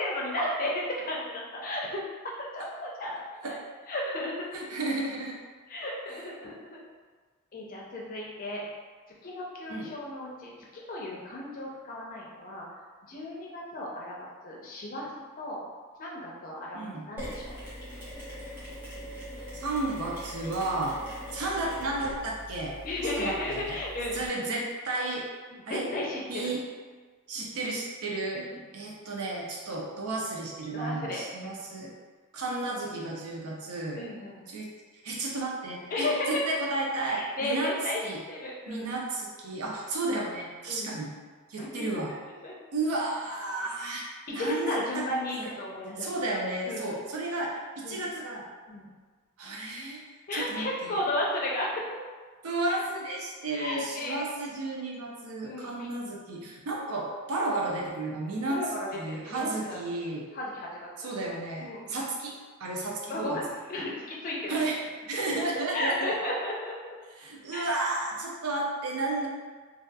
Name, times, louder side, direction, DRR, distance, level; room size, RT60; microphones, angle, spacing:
voice 1, 0.0-2.0 2.4-3.6 3.9-4.5 5.7-6.8 7.5-8.6 9.2-12.7 13.0-15.1 15.4-15.6 16.0-17.6 20.9-21.0 22.8-24.2 25.5-26.5 27.4-27.5 28.3-28.5 30.7-31.8 34.0-34.5 35.9-36.4 37.1-38.0 38.3-38.9 40.7-40.9 41.6-41.9 42.4-42.6 44.3-46.1 46.7-47.0 47.8-48.0 48.7-48.8 50.3-52.0 53.5-54.2 55.4-55.9 58.4-59.8 60.3-60.9 61.6-61.9 63.1-63.4 63.7-64.6 65.1-67.0 67.5-67.7, left 1 dB, 40° left, -3 dB, 0.5 m, -34 dB
voice 2, 4.5-5.4 9.7-9.9 16.7-17.0 19.5-21.0 21.3-22.7 23.2-23.8 24.1-25.2 25.7-25.9 26.3-26.6 27.3-31.9 32.3-34.0 34.5-34.7 35.0-37.7 38.0-38.2 38.7-41.1 41.5-42.1 42.7-44.0 44.3-45.0 45.3-45.5 46.0-48.4 49.4-50.0 50.3-51.0 52.4-58.6 58.9-60.2 61.0-62.3 62.6-63.4 64.5-64.8 65.0-66.1 67.2-69.3, right 2 dB, 85° right, -2 dB, 0.5 m, -32 dB
Mechanisms, 17.2-24.3, equal, 10° right, 0.9 m, -42 dB
2.7 x 2.4 x 2.2 m, 1.4 s
head